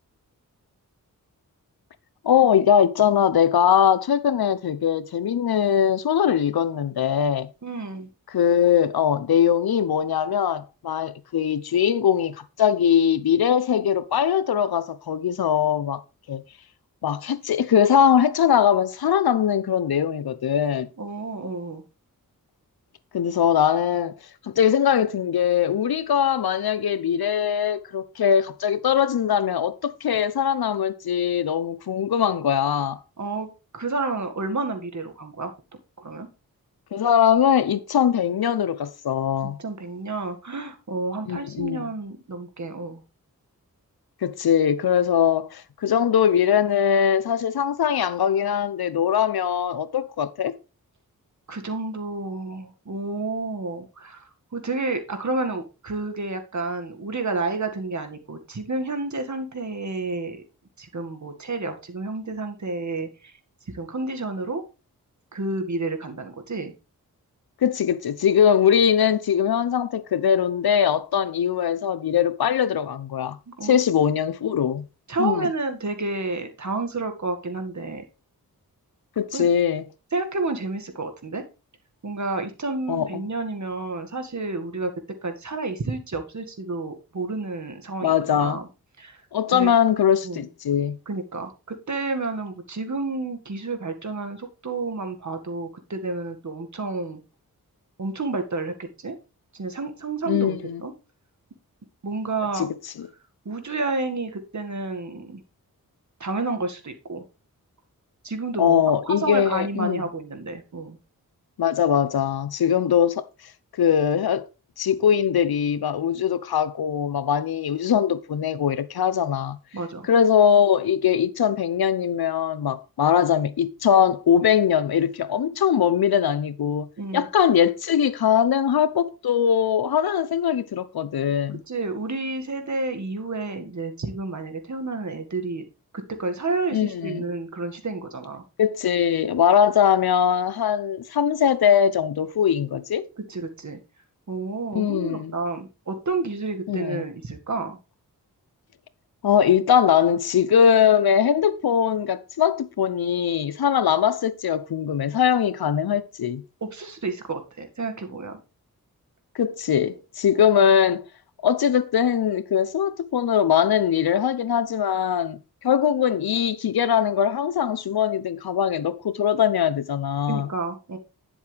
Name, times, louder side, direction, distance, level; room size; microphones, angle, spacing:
voice 1, 2.2-7.5 8.3-16.0 16.3-16.4 17.0-20.9 23.1-24.1 24.4-33.0 36.9-39.6 41.3-41.9 44.2-50.6 67.6-74.9 75.2-75.5 79.2-79.8 82.9-83.1 88.0-88.6 89.3-91.0 100.3-100.8 102.6-102.7 103.0-103.1 108.6-110.0 111.6-113.3 113.8-114.5 114.8-119.6 120.0-131.6 136.7-137.3 138.6-143.1 144.7-145.3 146.7-147.0 149.2-156.4 159.3-161.0 161.4-170.5, left 8 dB, 85° left, 0.8 m, -21 dB
voice 2, 7.6-8.1 21.0-21.8 33.2-33.5 33.7-35.5 36.0-36.3 39.6-43.0 51.5-60.4 60.8-63.3 63.7-64.6 65.3-66.7 73.5-73.8 75.1-78.0 79.3-79.5 80.1-81.4 82.0-84.9 85.2-88.7 89.0-89.2 89.5-89.7 90.2-90.4 91.1-97.2 98.0-99.2 99.5-100.9 102.0-102.7 103.5-105.4 106.2-107.2 108.2-111.0 119.7-120.1 127.0-127.3 131.7-135.6 135.9-138.4 143.2-143.8 144.3-147.8 156.6-158.4 160.3-160.4 170.3-171.0, right 3 dB, 50° right, 2.0 m, -30 dB
10.5 x 7.2 x 3.4 m
cardioid pair, 65°, 36 cm